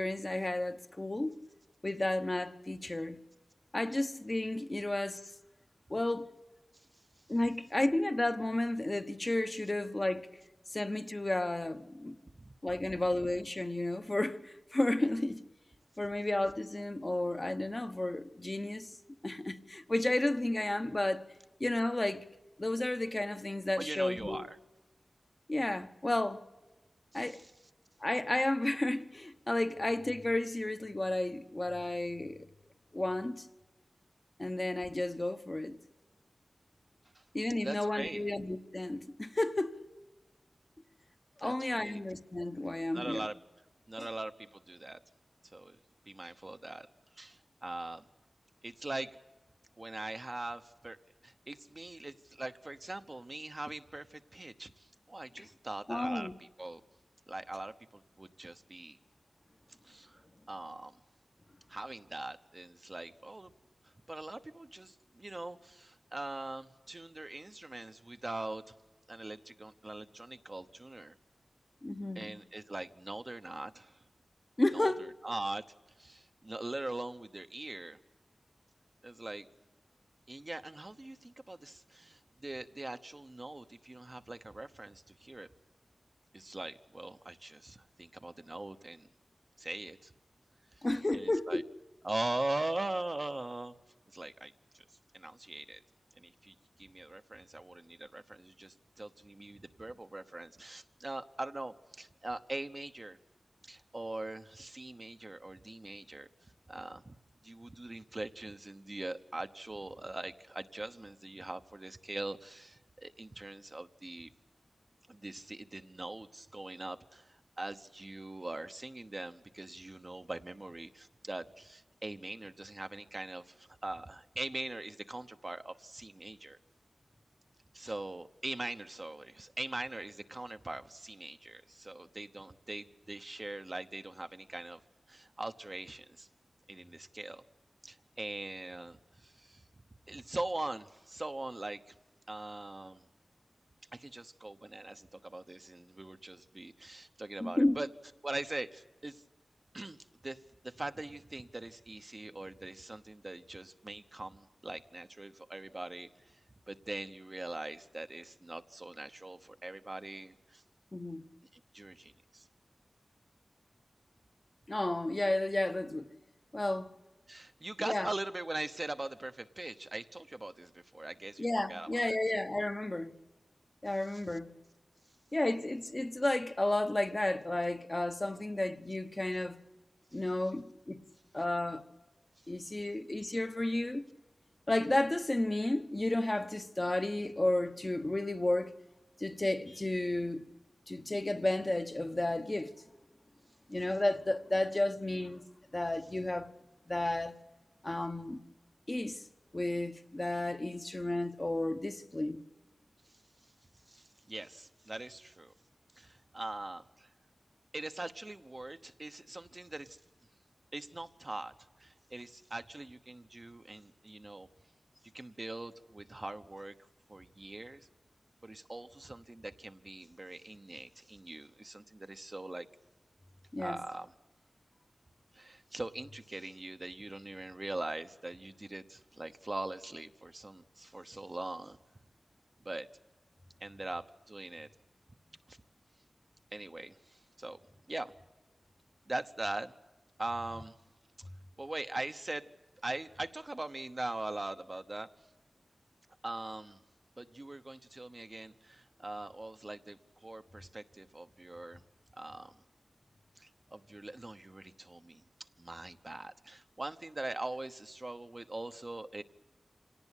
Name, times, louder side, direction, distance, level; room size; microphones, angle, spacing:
voice 1, 0.0-1.3 1.8-3.2 3.7-5.2 5.9-6.3 7.3-10.3 10.7-12.2 12.6-15.4 16.0-18.9 19.2-21.2 21.6-22.2 22.6-24.4 25.5-26.4 27.1-27.4 28.0-32.4 32.9-33.5 34.4-35.8 37.3-39.8 41.4-43.3 44.0-44.1 55.4-55.5 55.9-56.3 71.8-72.3 74.6-75.0 90.8-91.7 147.4-147.8 160.9-161.2 164.7-166.1 166.5-166.9 167.8-168.1 171.4-173.1 173.8-174.5 175.3-179.6 180.1-181.0 181.3-181.8 182.5-184.0 184.7-188.7 189.2-190.4 190.9-192.7 193.7-195.4 195.7-196.5 196.9-197.3 197.8-198.4 198.9-199.2 199.5-202.4 223.5-223.8, left 1 dB, 30° left, 1.1 m, -32 dB
voice 2, 23.8-24.6 27.1-27.5 37.1-37.2 37.6-38.3 41.4-42.0 42.9-43.4 43.9-45.0 45.5-45.8 46.1-46.9 47.1-48.1 48.6-49.2 49.8-51.0 51.2-56.8 57.3-59.0 59.8-60.2 60.5-60.9 61.7-63.5 64.1-68.7 69.1-71.1 72.1-74.0 74.7-75.6 76.0-78.0 79.0-79.5 80.3-85.5 86.3-89.1 89.6-90.1 90.8-90.9 91.1-91.6 92.0-93.7 94.1-94.8 95.1-95.8 96.2-103.2 103.6-106.3 106.7-107.1 107.4-114.3 115.1-126.6 127.7-134.8 135.1-136.3 136.7-137.4 137.8-139.6 140.1-141.9 142.3-143.0 143.9-147.9 148.2-149.2 149.7-150.0 150.2-156.1 156.7-160.6 161.7-162.5 167.3-172.2 174.1-174.4 203.9-205.5 206.0-207.1 207.7-210.0 210.7-211.5 211.8-214.5 215.1-216.7 217.1-217.9 218.4-222.7 223.6-224.1 225.3-231.8 232.6-232.9 233.6-234.7 235.5-235.6 236.5-237.6 237.9-238.1 239.1-239.7 240.2-240.8 241.6-242.5 242.8-245.1 246.2-246.8 247.2-251.8 252.2-252.6 253.4-255.2 255.6-259.2, right 2 dB, 35° right, 0.9 m, -42 dB
26.0 x 18.0 x 8.3 m
wide cardioid pair, 70°, 0 cm